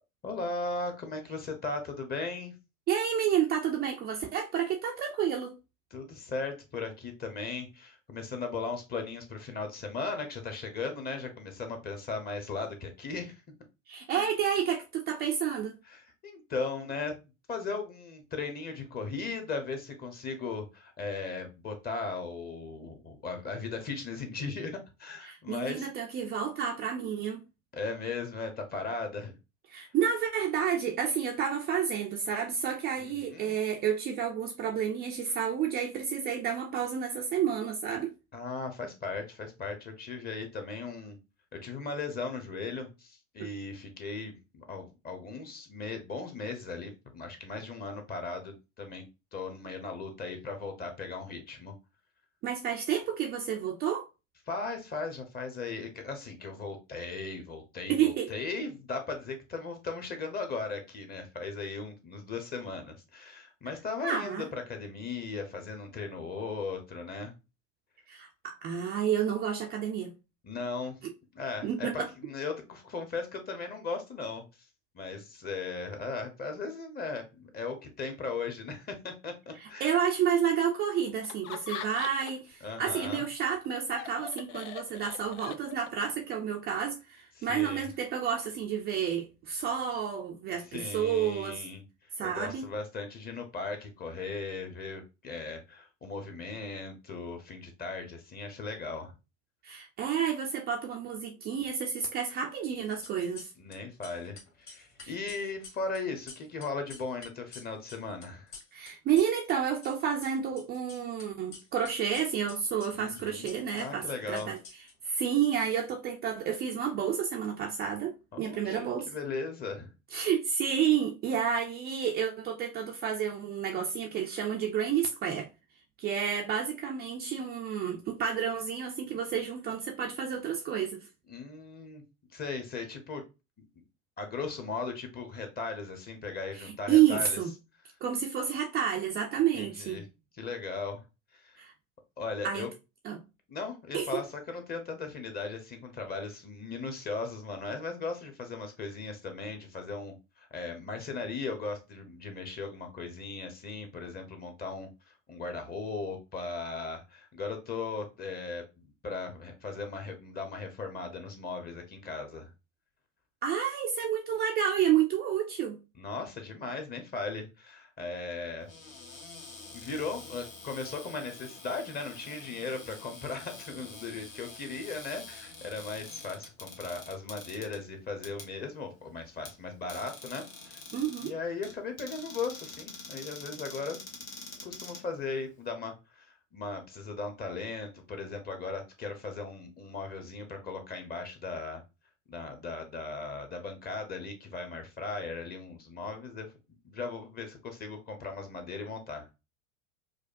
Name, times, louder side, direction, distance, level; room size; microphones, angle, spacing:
voice 1, 0.2-2.5 5.9-13.4 14.1-14.3 15.8-17.1 17.5-25.9 27.7-29.4 33.0-33.5 38.3-41.2 41.5-49.0 49.3-51.7 54.5-67.3 70.4-71.0 71.3-74.4 74.9-79.9 82.6-83.2 87.3-87.9 90.6-91.8 92.2-99.1 103.6-108.5 112.9-113.5 113.7-114.5 118.3-119.9 131.3-132.0 132.3-133.2 134.2-137.4 139.5-140.1 140.3-141.0 141.3-141.6 142.2-142.7 143.5-162.5 166.0-168.7 169.7-180.9 181.2-184.0 184.6-191.8 192.3-196.5 196.8-199.3, left 4 dB, 25° left, 1.0 m, -37 dB
voice 2, 2.9-5.6 13.9-15.7 25.2-27.4 29.7-38.1 52.4-54.1 57.9-58.3 64.0-64.5 68.1-70.1 71.6-72.1 79.8-91.6 92.2-92.7 99.6-103.5 105.0-105.1 108.7-114.6 115.0-119.1 120.1-125.5 126.0-131.1 136.6-137.5 138.0-140.0 141.6-141.7 142.4-142.7 143.1-143.2 143.9-144.2 163.4-165.8 180.9-181.3, right 8 dB, 25° right, 0.5 m, -30 dB
Laughter, 81.2-82.5 82.9-86.1, left 9 dB, 65° left, 0.5 m, -42 dB
sound 1, 102.8-103.8 104.0-109.5 109.8-111.2 111.5-115.2, left 4 dB, 40° left, 1.7 m, -49 dB
Cupboard open or close, 168.6-185.7, left 4 dB, 80° left, 1.3 m, -47 dB
4.9 x 2.2 x 2.5 m
hypercardioid pair, 90°, 40 cm